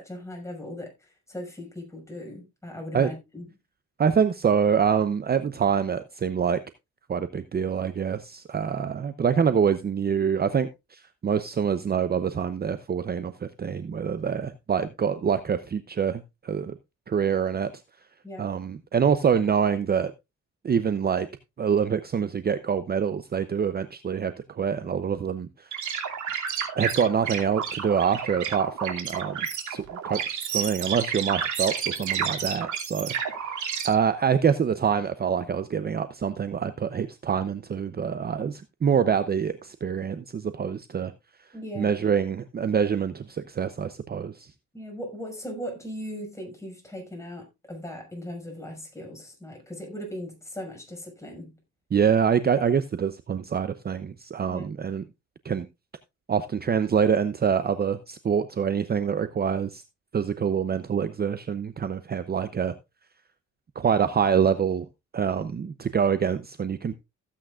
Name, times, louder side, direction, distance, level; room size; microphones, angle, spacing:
voice 1, 0.0-3.4 18.2-18.5 41.5-41.9 44.7-51.6 54.5-54.7, equal, 10° left, 6.0 m, -38 dB
voice 2, 4.0-6.6 7.1-16.8 17.1-17.7 18.4-20.1 20.6-21.3 21.6-25.7 26.8-33.1 33.4-33.5 33.8-41.1 41.8-44.5 51.9-55.0 55.4-55.7 56.3-59.8 60.1-62.7 63.8-64.9 65.1-66.9, right 7 dB, 30° right, 0.7 m, -25 dB
sound 1, 25.7-33.9, right 7 dB, 75° right, 2.7 m, -30 dB
15.5 x 8.6 x 2.4 m
cardioid pair, 90°, 30 cm